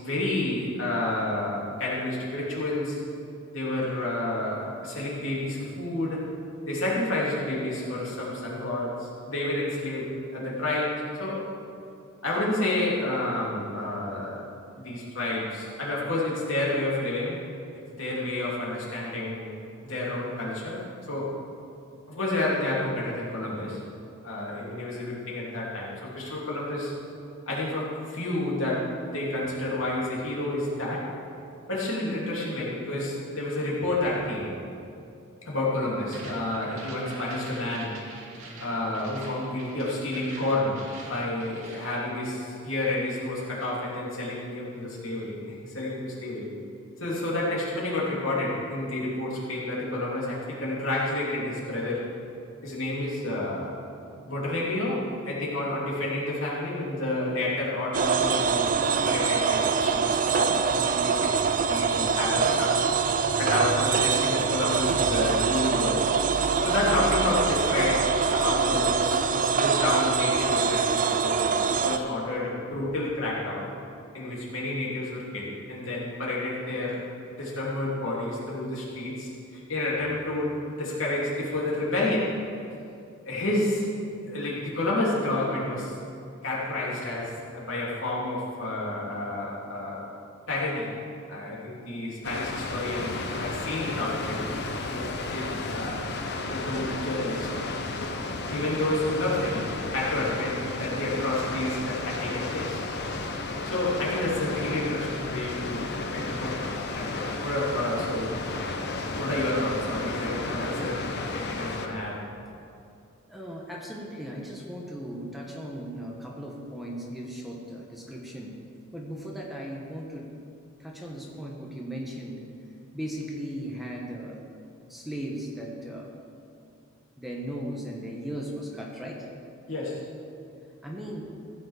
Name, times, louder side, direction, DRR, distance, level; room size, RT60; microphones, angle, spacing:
voice 1, 0.0-3.0 3.5-6.3 6.7-11.4 12.2-14.5 14.8-17.4 17.9-19.5 19.8-21.3 22.1-23.8 24.2-26.9 27.5-31.1 31.7-34.5 35.4-38.0 38.6-46.5 47.0-52.1 52.6-53.8 54.3-62.9 63.4-66.0 66.6-73.7 74.1-77.0 77.4-82.3 83.2-83.8 84.2-86.0 86.4-90.1 90.5-90.9 91.3-96.0 96.4-97.5 98.5-102.8 103.6-106.6 106.9-108.3 109.2-112.3 129.7-130.0, left 2 dB, 70° left, -5 dB, 3.0 m, -30 dB
sound 1, 36.0-42.6 42.8-43.8, right 2 dB, 80° right, 2.4 m, -45 dB
sound 2, 57.9-72.0, right 5 dB, 40° right, 0.5 m, -24 dB
Water, 92.2-111.9, left 3 dB, 55° left, 0.9 m, -33 dB
voice 2, 113.3-118.6 118.9-120.3 120.8-122.4 122.9-124.5 124.9-126.1 127.2-129.3 130.8-131.3, equal, ahead, -3 dB, 1.3 m, -37 dB
15.5 x 7.5 x 5.0 m, 2.6 s
head